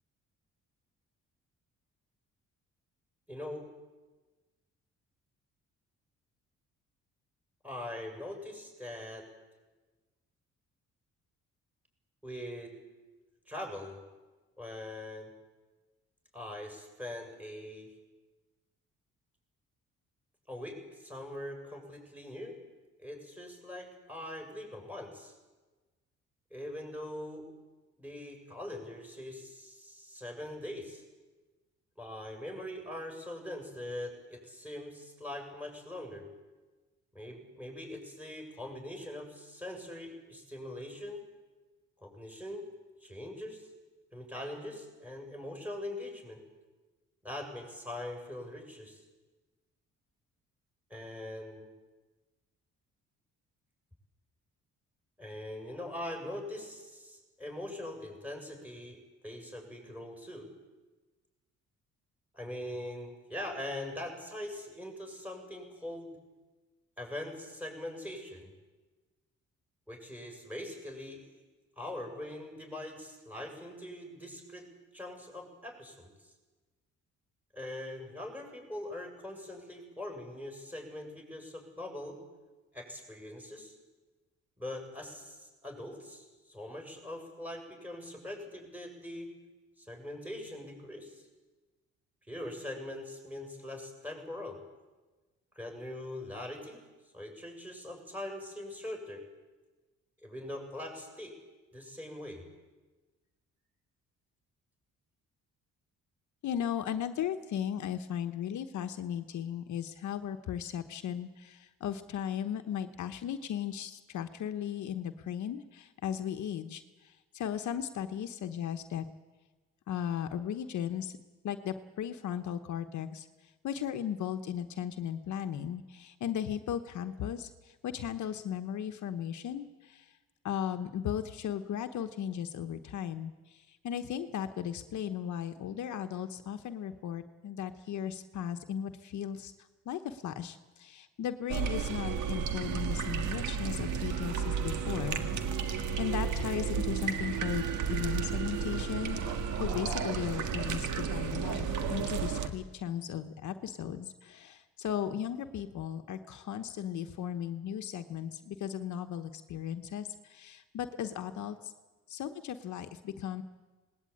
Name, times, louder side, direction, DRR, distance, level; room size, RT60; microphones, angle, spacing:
voice 1, 3.3-3.6 7.6-9.3 12.2-12.8 13.5-14.0 14.6-15.3 16.3-17.9 20.5-22.6 23.0-25.4 26.5-27.5 28.0-31.0 32.0-36.3 37.1-41.2 42.0-42.6 43.0-43.7 44.1-46.4 47.2-49.0 50.9-51.7 55.2-60.5 62.3-66.2 67.0-68.5 69.9-71.3 71.8-76.3 77.5-82.2 82.7-83.8 84.6-89.3 89.8-91.3 92.3-94.6 95.6-96.8 97.1-99.2 100.2-101.3 101.7-102.4, left 1 dB, 5° right, 2 dB, 6.9 m, -42 dB
voice 2, 106.4-119.1 119.9-121.2 121.4-123.3 123.6-130.1 130.4-139.5 139.8-145.2 146.0-149.2 149.6-161.7 162.1-163.4, left 9 dB, 70° left, 8 dB, 1.1 m, -36 dB
sound 1, 141.5-152.5, right 6 dB, 75° right, 1.8 m, -32 dB
19.5 x 19.0 x 8.7 m, 1.2 s
cardioid pair, 90°, 30 cm